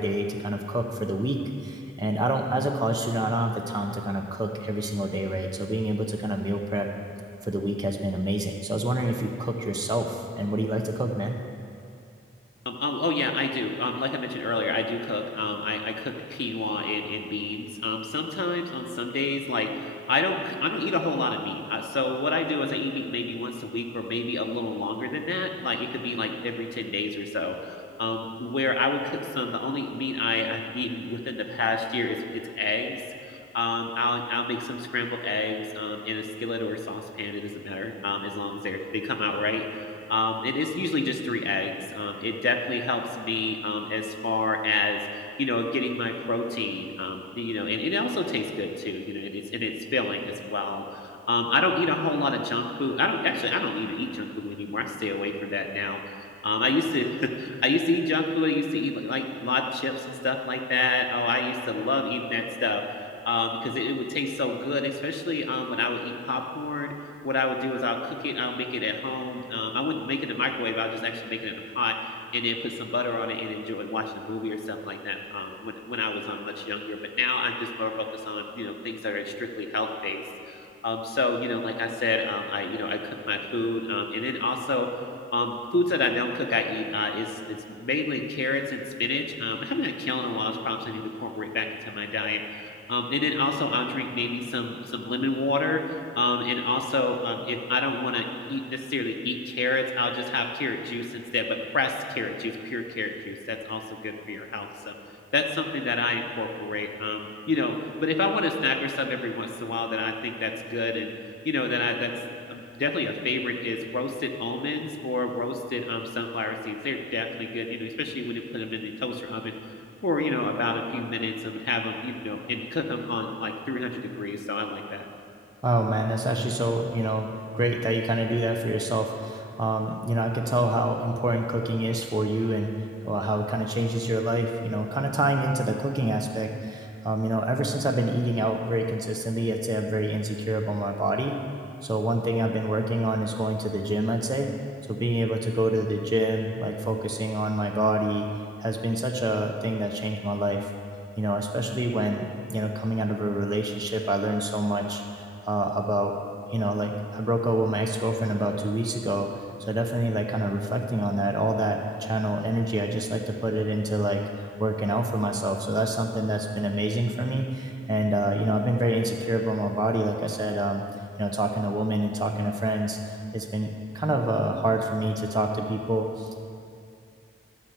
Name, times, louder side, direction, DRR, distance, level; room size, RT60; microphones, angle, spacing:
voice 1, 0.0-6.9 7.4-11.4 125.6-132.7 133.0-141.4 141.8-144.5 144.8-148.3 148.6-150.7 151.2-156.1 156.5-159.3 159.7-170.8 171.2-173.7 173.9-176.5, right 1 dB, 20° right, 4 dB, 0.6 m, -27 dB
voice 2, 12.7-32.2 32.6-33.0 33.3-56.0 56.4-62.8 63.2-66.9 67.2-84.9 85.3-104.9 105.3-111.1 111.4-112.1 112.5-119.5 120.0-125.0, left 3 dB, 60° left, 5 dB, 0.7 m, -28 dB
13.0 x 4.3 x 7.8 m, 2.5 s
head